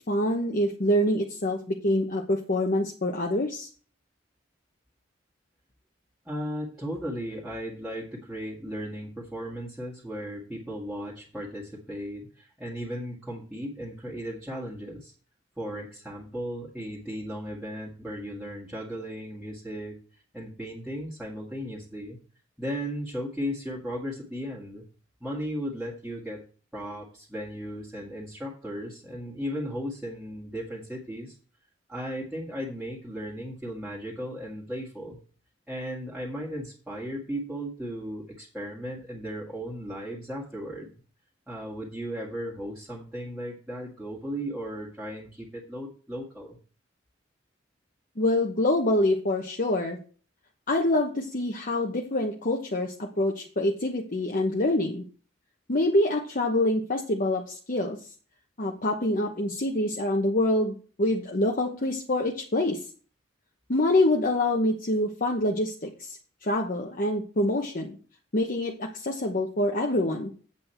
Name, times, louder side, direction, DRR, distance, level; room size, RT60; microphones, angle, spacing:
voice 1, 0.1-3.7 48.2-50.0 50.7-55.0 55.7-58.0 58.6-62.8 63.7-66.2 66.4-68.0 68.3-70.3, left 1 dB, 45° left, 0 dB, 1.0 m, -26 dB
voice 2, 6.3-15.1 15.6-20.0 20.3-22.2 22.6-24.8 25.2-26.4 26.7-31.4 31.9-35.2 35.7-41.0 41.5-46.6, equal, 5° right, -7 dB, 1.9 m, -36 dB
8.6 x 8.0 x 4.4 m, 0.40 s
head